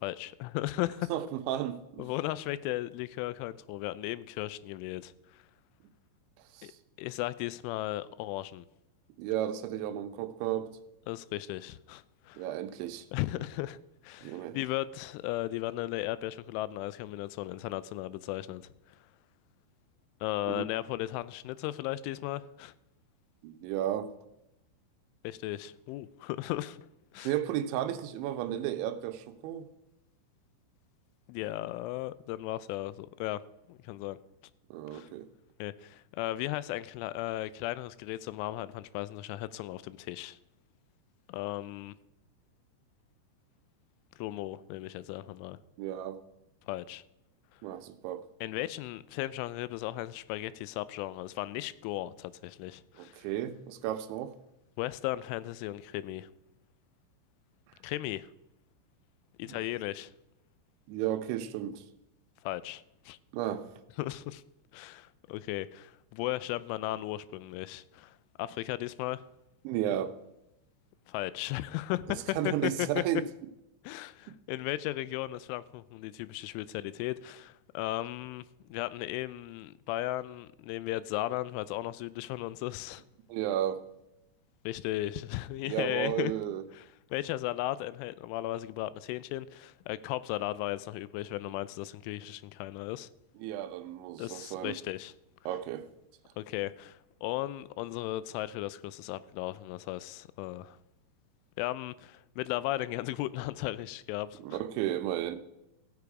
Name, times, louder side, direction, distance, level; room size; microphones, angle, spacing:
voice 1, 0.0-1.1 2.0-5.4 6.6-6.7 7.0-8.7 11.1-12.5 13.1-13.8 14.0-18.7 20.2-22.7 25.2-26.9 27.1-27.3 31.3-33.4 33.7-34.2 34.9-35.1 35.6-40.4 41.3-42.0 44.2-45.6 46.7-47.0 48.4-53.3 54.8-56.3 57.8-58.3 59.4-60.1 62.4-63.2 64.0-64.4 64.7-69.2 71.1-73.0 73.8-83.0 84.7-86.3 86.7-93.1 94.2-95.1 96.4-100.8 101.6-104.6, left 16 dB, 90° left, 3.0 m, -36 dB
voice 2, 1.1-2.0 6.5-6.8 9.2-10.7 12.4-13.1 14.2-14.6 20.5-20.6 23.4-24.1 27.2-29.7 34.7-35.3 45.8-46.2 47.6-48.2 53.0-54.3 59.4-59.6 60.9-61.8 63.3-63.7 69.6-70.1 72.4-73.2 83.3-83.8 85.7-86.6 93.4-94.7 95.5-95.8 104.4-105.4, right 11 dB, 80° right, 3.0 m, -33 dB
16.0 x 7.2 x 4.8 m
omnidirectional pair, 5.4 m